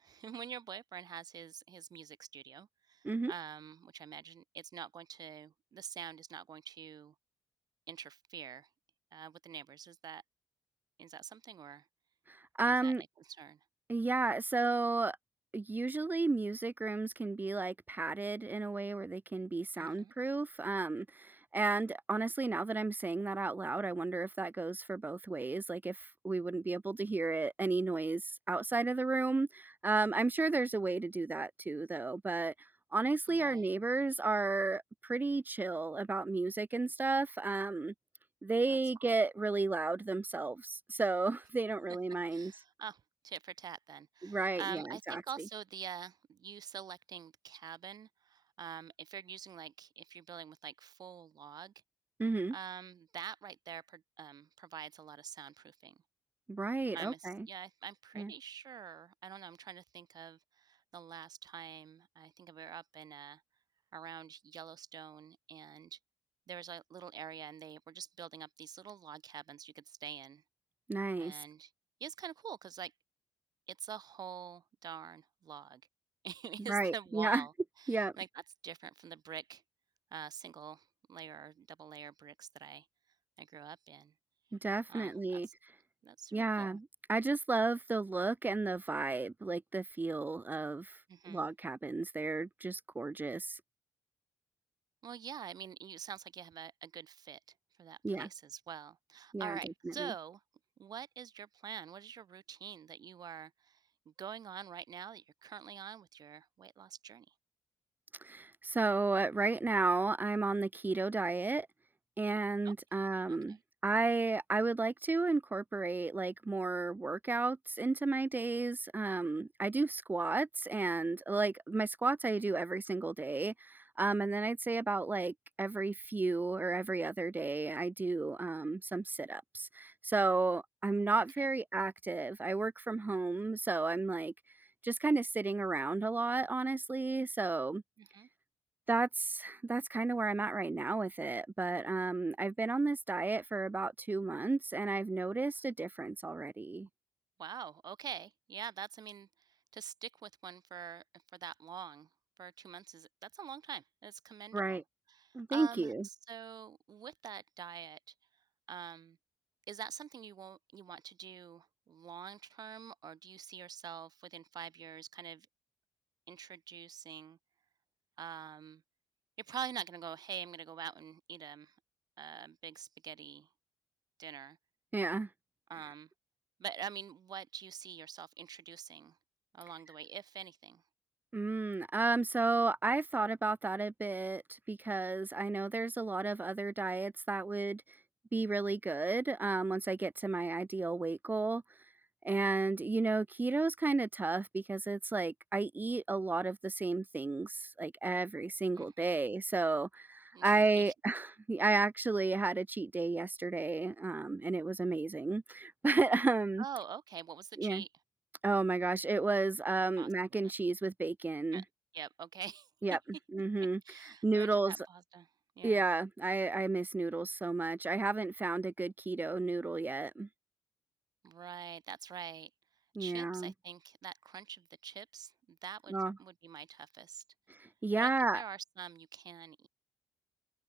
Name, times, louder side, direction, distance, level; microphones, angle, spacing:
voice 1, 0.0-7.1 7.9-8.7 9.1-10.2 11.0-11.9 12.7-13.1 13.4-13.6 19.8-20.1 33.3-33.7 38.7-39.2 42.3-51.7 52.5-56.0 56.9-63.4 63.9-66.0 66.5-70.4 71.2-71.7 72.0-72.9 73.7-75.8 76.2-77.5 77.8-78.3 78.6-79.6 80.1-82.9 83.4-84.1 84.9-85.4 86.0-86.8 91.1-91.5 95.0-97.4 97.8-100.4 100.8-103.8 104.1-107.3 112.6-112.7 113.3-113.6 131.2-131.5 138.0-138.3 147.4-149.3 149.7-151.0 151.3-152.1 152.4-154.8 155.1-155.9 156.3-158.0 158.7-159.2 159.7-165.5 166.3-167.4 168.2-168.8 169.4-171.7 172.2-173.5 174.2-174.6 175.7-176.1 176.6-179.2 179.5-180.8 193.0-193.1 198.7-199.2 200.3-200.9 206.6-207.9 210.0-210.1 211.5-211.6 211.9-212.7 213.9-215.3 215.6-215.8 221.2-222.5 223.0-227.2 228.0-229.7, right 8 dB, 60° right, 3.6 m, -46 dB
voice 2, 12.3-13.0 13.9-15.2 15.5-32.5 32.9-37.9 38.4-42.5 44.2-45.2 52.2-52.6 56.5-57.5 58.2-58.3 70.9-71.4 76.6-77.4 77.9-78.1 84.5-85.5 86.3-91.0 91.3-93.6 98.0-98.3 99.3-100.1 108.2-111.7 112.2-113.6 113.8-134.3 134.8-137.8 138.9-146.9 154.5-154.8 155.3-156.1 174.9-175.3 181.3-187.8 188.3-191.6 192.2-206.6 207.6-207.8 208.4-211.6 212.8-213.0 213.3-213.8 214.2-214.9 215.6-220.3 223.0-223.5 225.9-226.2 227.5-228.4, right 3 dB, 25° right, 2.0 m, -33 dB
supercardioid pair, 70°, 8 cm